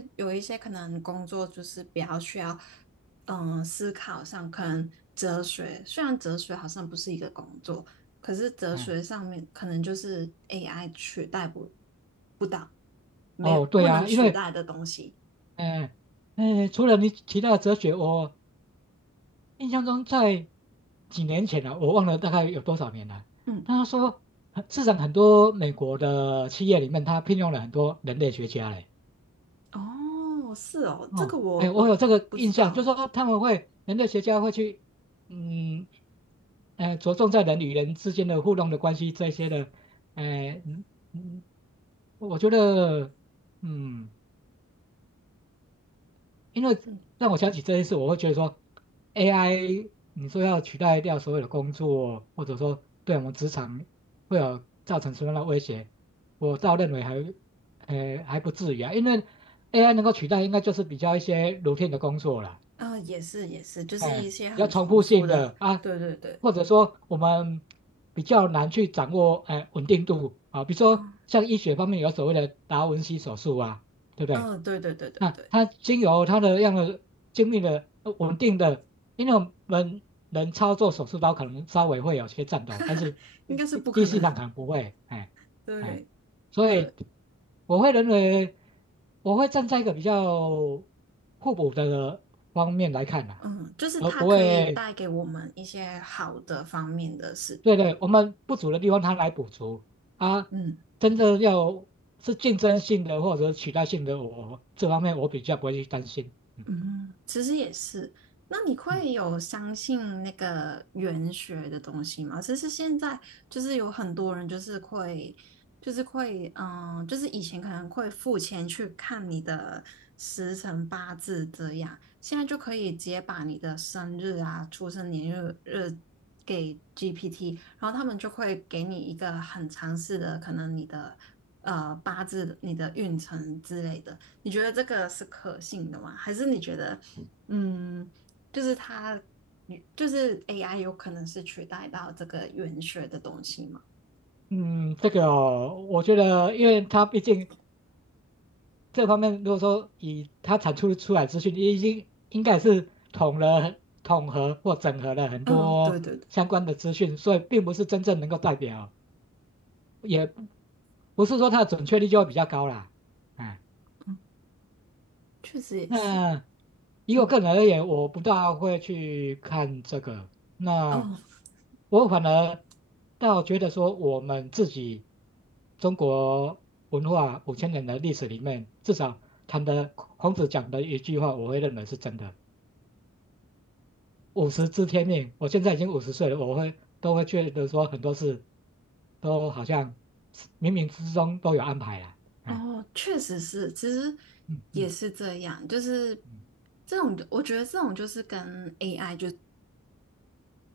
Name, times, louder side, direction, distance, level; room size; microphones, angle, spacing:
voice 1, 0.0-2.8 3.3-7.8 8.2-11.7 12.4-12.7 13.4-15.1 23.5-23.7 29.7-31.9 32.3-32.8 46.9-47.0 62.8-65.5 65.8-66.4 70.9-71.1 74.3-75.2 82.7-84.3 85.7-86.0 86.7-86.9 93.4-97.6 100.5-100.8 106.7-108.1 108.5-115.5 115.8-122.0 122.2-126.0 126.5-131.3 131.6-137.2 137.5-138.1 138.5-139.2 139.7-143.8 155.5-156.2 164.1-164.2 165.4-166.2 167.1-167.3 170.9-171.2 192.5-194.3 194.7-196.2 196.9-199.3, right 5 dB, 70° right, 0.6 m, -32 dB
voice 2, 13.4-14.3 15.6-15.9 16.4-18.3 19.6-20.4 21.1-23.2 23.7-24.1 24.7-28.8 31.1-31.3 31.6-33.6 33.9-34.7 35.3-35.8 36.8-39.7 40.2-40.8 41.1-41.4 42.2-43.1 43.6-44.1 46.6-46.8 47.2-48.5 49.2-49.9 50.2-52.8 53.1-53.8 54.3-54.6 54.9-55.8 56.4-57.3 57.9-59.2 59.7-62.6 64.0-64.2 64.6-65.8 66.4-67.6 68.2-71.0 71.3-73.8 74.2-74.4 75.2-77.0 77.3-78.8 79.2-80.0 80.3-83.1 83.5-83.6 84.0-85.2 85.8-85.9 86.6-86.9 87.7-88.5 89.2-90.8 91.4-92.2 92.6-93.4 94.0-94.8 97.6-99.8 100.2-100.4 101.0-101.8 102.2-106.2 144.5-147.5 148.9-152.0 152.3-152.8 153.1-153.7 154.0-155.9 156.4-158.9 160.0-160.5 161.2-162.8 163.4-163.5 165.9-166.4 167.1-170.2 170.6-171.0 171.9-172.6 173.2-175.0 175.8-176.5 176.9-179.1 179.5-179.9 180.2-182.3 184.4-186.7 187.0-188.4 189.2-189.9 190.4-192.1 192.5-192.6 194.5-194.8, right 1 dB, 25° right, 0.7 m, -24 dB
9.8 x 4.3 x 3.5 m
head